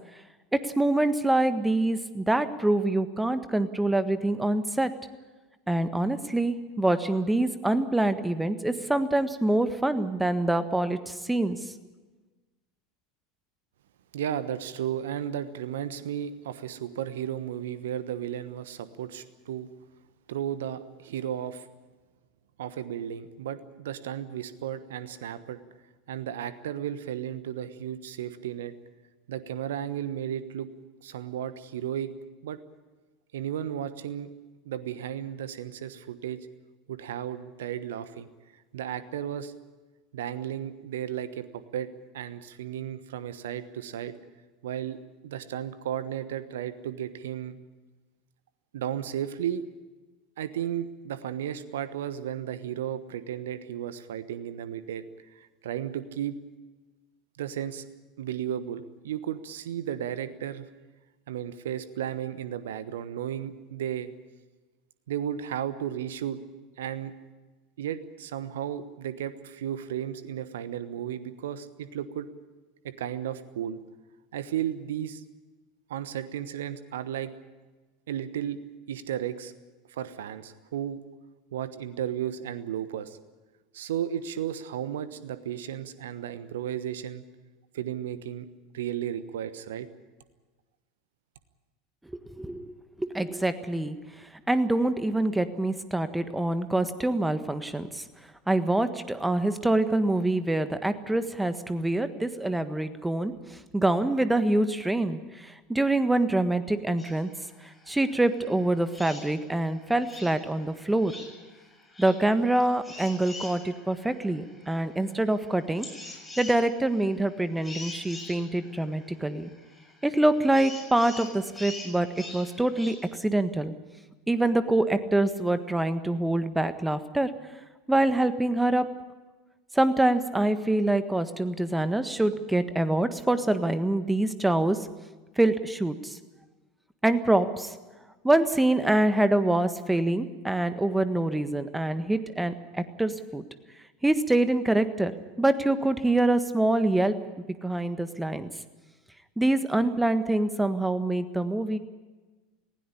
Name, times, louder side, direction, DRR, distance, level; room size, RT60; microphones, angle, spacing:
voice 1, 0.8-4.9 5.7-11.6 92.4-92.7 93.0-93.9 94.5-98.0 98.5-103.3 103.7-107.3 107.9-111.2 112.0-115.9 116.4-119.5 120.0-123.7 124.3-127.3 127.9-128.9 129.7-134.8 135.4-136.2 137.0-137.7 138.2-143.4 144.0-147.2 147.6-148.5 149.4-151.8, right 1 dB, 5° right, 11 dB, 1.5 m, -25 dB
voice 2, 14.1-19.7 20.3-21.7 22.6-25.6 26.1-28.7 29.3-30.7 31.0-32.1 32.4-32.6 33.3-34.3 34.6-36.4 36.9-38.3 38.7-39.5 40.1-41.9 42.1-44.1 44.6-47.6 48.7-49.6 50.4-55.0 55.3-56.4 57.4-57.9 58.2-60.7 61.3-64.1 65.1-66.4 66.8-67.1 67.8-72.3 72.8-73.8 74.3-75.2 75.9-77.3 78.1-78.6 78.9-79.5 79.9-81.0 81.5-83.2 83.7-87.2 87.7-88.5 88.7-89.9, right 10 dB, 70° right, 14 dB, 1.2 m, -34 dB
sound 1, 107.0-122.9, left 2 dB, 10° left, 7.4 m, -45 dB
19.5 x 16.5 x 9.9 m, 1.2 s
figure-of-eight pair, 75°, 0 cm